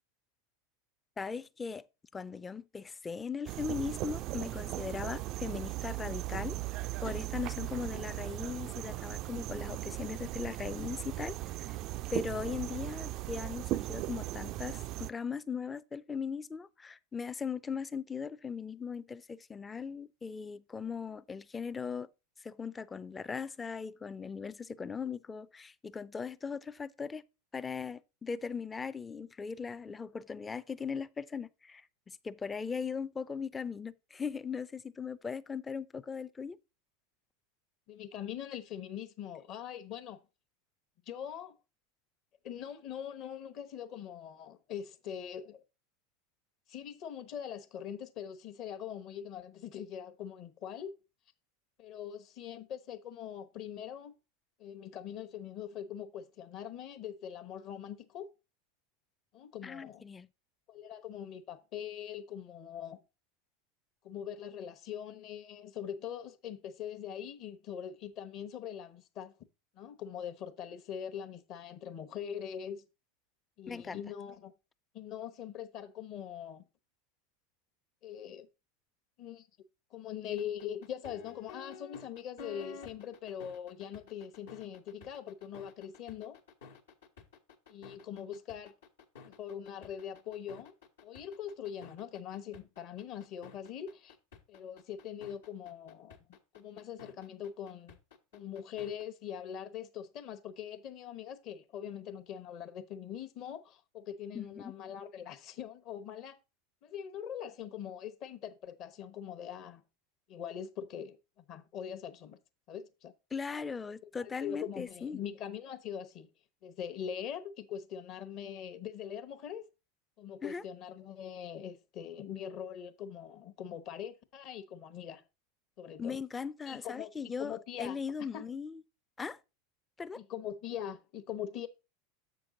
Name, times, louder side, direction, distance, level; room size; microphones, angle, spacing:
voice 1, 1.2-1.8 2.1-6.6 7.0-11.3 11.6-11.8 12.1-22.1 22.4-27.2 27.5-36.6 59.6-60.3 73.7-74.0 104.3-104.7 113.3-115.2 120.4-120.6 126.0-128.8 129.2-129.4 130.0-130.2, left 6 dB, 20° left, 0.4 m, -39 dB
sound 1, 3.5-15.1, right 16 dB, 50° right, 0.3 m, -38 dB
voice 2, 37.9-40.2 41.1-41.5 42.4-45.6 46.7-50.9 51.8-54.1 54.6-58.3 59.3-60.0 60.7-63.0 64.0-69.3 69.8-72.8 73.6-74.5 74.9-76.6 78.0-78.5 79.2-79.5 79.9-86.4 87.7-88.7 89.2-90.7 91.0-94.2 94.5-96.2 96.5-98.0 98.3-106.3 106.8-109.8 110.3-112.4 112.7-113.1 114.0-116.3 116.6-119.7 120.2-125.2 125.8-126.2 126.7-128.0 128.3-128.4 130.2-131.7, left 9 dB, 50° left, 1.0 m, -42 dB
sound 2, 80.4-99.0, left 6 dB, 75° left, 1.3 m, -52 dB
7.6 x 6.1 x 3.8 m
hypercardioid pair, 90°, 0 cm